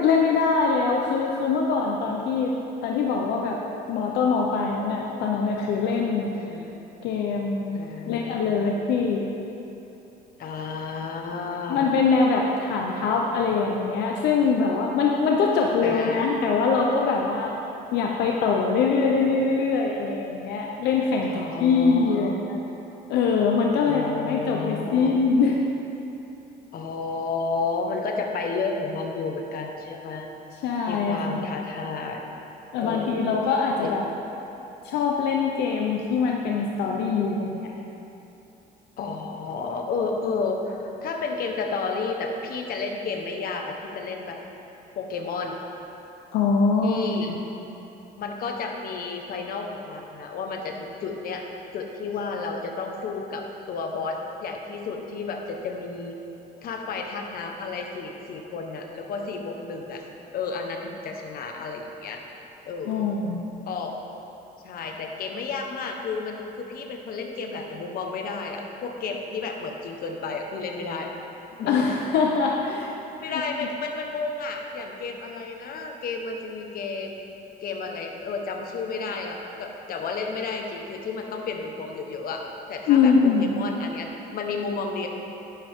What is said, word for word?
เล่นไม่ได้แล้วคือคือเมื่อก่อนตอนที่ตอนที่บอกว่าแบบมอต้นมอปลายนั่นน่ะตอนนั้นน่ะคือเล่นเกมเล่น Alert พี่อ่ามันเป็นแนวแบบฐานทัพอะไรอย่างเงี้ยซึ่งแบบว่ามันมันก็จบเลยนะแต่ว่าเราก็แบบว่าอยากไปต่อเรื่อยๆเรื่อยๆอะไรอย่างเงี้ยเล่นแข่งกับอ๋พี่อะไรอ เงี้ยเออมันก็เลยแบบไม่จบไม่สิ้นอ๋อมันก็จะไปเรื่องของมันอยู่เหมือนกันใช่ไหมใช่มีความท้าทายแต่เออบางทีเราก็อาจจะแบบชอบเล่นเกมที่มันเป็นสตอรี่อย่างเงี้ยอ๋อเออเออถ้าเป็นเกมสตอรี่แต่พี่จะเล่นเกมไม่ยากอะพี่จะเล่นแบบโปเกมอนอ๋อที่มันก็จะมีไฟนอลของมันนะว่ามันจะถึงจุดเนี้ยจุดที่ว่าเราจะต้องสู้กับตัวบอสใหญ่ที่สุดที่แบบจะจะมีธาตุไฟธาตุน้ำอะไรสี่สี่คนน่ะแล้วก็สี่บวกหนึ่งอ่ะเอออันนั้นถึงจะชนะอะไรอย่างเงี้ยเอออ๋อก็ใช่แต่เกมไม่ยากมากคือมันคือพี่เป็นคนเล่นเกมแบบมุมมองไม่ได้อะพวกเกมที่แบบเหมือนจริงเกินไปอะคือเล่นไม่ได้ไม่ได้มันมันมันงงอ่ะอย่างเกมอะไรนะเกมมันจะมีเกมเกมอะไรเออจำชื่อไม่ได้อะแต่แต่ว่าเล่นไม่ได้จริงคือที่มันต้องเปลี่ยนมุมมองเยอะๆอะแต่ถ้าอืแบบโปเกมมอนอันเนี้ยมันมีมุมมองเดียว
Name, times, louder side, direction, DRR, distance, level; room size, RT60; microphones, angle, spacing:
voice 1, 0.0-2.5 2.8-3.6 3.9-6.3 7.0-7.8 8.1-9.3 11.7-17.5 17.9-22.6 23.1-25.5 30.6-31.5 32.7-34.0 34.8-37.7 46.3-47.0 62.9-63.5 71.7-72.9 82.9-83.6, left 5 dB, 80° left, 0 dB, 0.9 m, -23 dB
voice 2, 6.3-6.7 7.7-8.7 10.4-11.9 15.8-16.3 21.3-22.4 23.9-25.1 26.7-30.3 30.9-32.2 32.8-33.5 33.7-34.0 39.0-44.4 45.0-45.6 46.8-47.3 48.2-51.5 51.7-56.2 56.6-60.0 60.3-62.2 62.6-63.2 63.7-63.9 64.6-71.1 71.5-71.9 72.7-72.8 73.2-77.2 77.6-82.4 82.7-85.1, left 4 dB, 60° left, 2 dB, 1.3 m, -32 dB
11.0 x 11.0 x 3.7 m, 2.9 s
cardioid pair, 110°, 17 cm